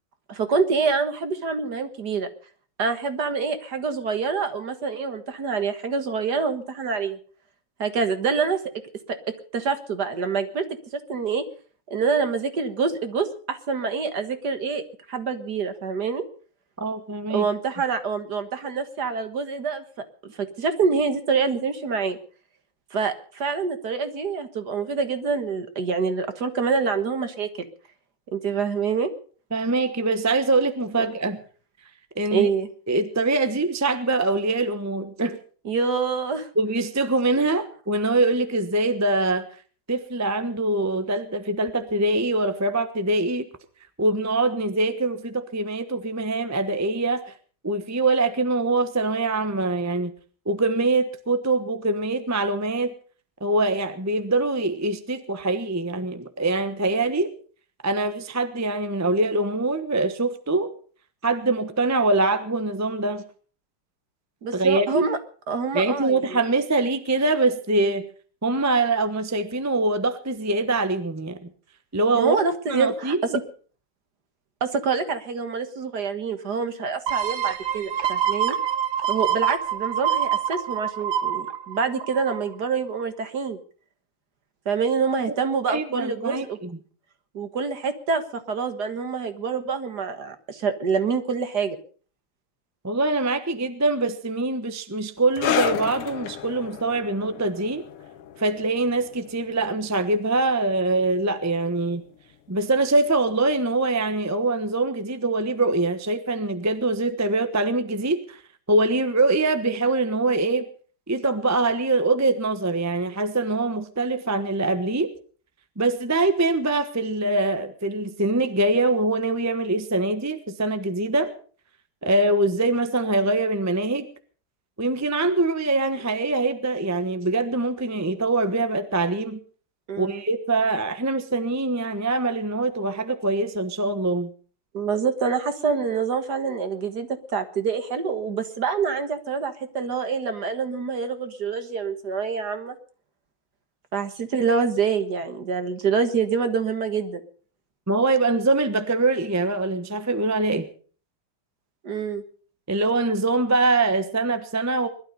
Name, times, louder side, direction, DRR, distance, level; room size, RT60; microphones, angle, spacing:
voice 1, 0.3-2.3 2.8-7.2 7.8-8.6 9.1-10.7 10.9-11.4 11.9-14.8 15.1-16.2 17.3-19.8 20.4-22.2 22.9-27.7 28.3-29.1 31.0-31.1 32.3-32.7 35.7-36.5 64.4-65.2 65.5-66.2 72.1-73.3 74.6-78.6 79.1-83.6 84.7-86.6 87.3-91.8 129.9-130.2 134.7-142.8 143.9-147.2 151.8-152.2, right 5 dB, 50° right, 9 dB, 1.9 m, -26 dB
voice 2, 16.8-17.4 29.5-31.4 32.1-32.5 32.9-35.4 36.6-39.5 39.9-43.5 44.0-47.2 47.6-50.1 50.5-52.9 53.4-57.3 57.8-60.7 61.2-63.2 64.5-65.1 65.7-68.0 68.4-71.5 71.9-72.4 72.7-73.4 85.7-86.7 92.8-97.8 98.4-102.0 102.5-108.4 108.7-110.7 111.1-115.1 115.8-121.3 122.0-124.1 124.8-129.4 130.0-134.3 147.9-150.7 152.7-154.9, right 2 dB, 15° right, 9 dB, 0.7 m, -23 dB
sound 1, 77.1-82.5 83.0-83.1, right 9 dB, 65° right, 2.1 m, -26 dB
sound 2, 95.4-102.4 102.6-102.8 103.6-103.7, left 9 dB, 85° left, 2.0 m, -33 dB
21.0 x 12.5 x 5.5 m, 0.43 s
omnidirectional pair, 2.4 m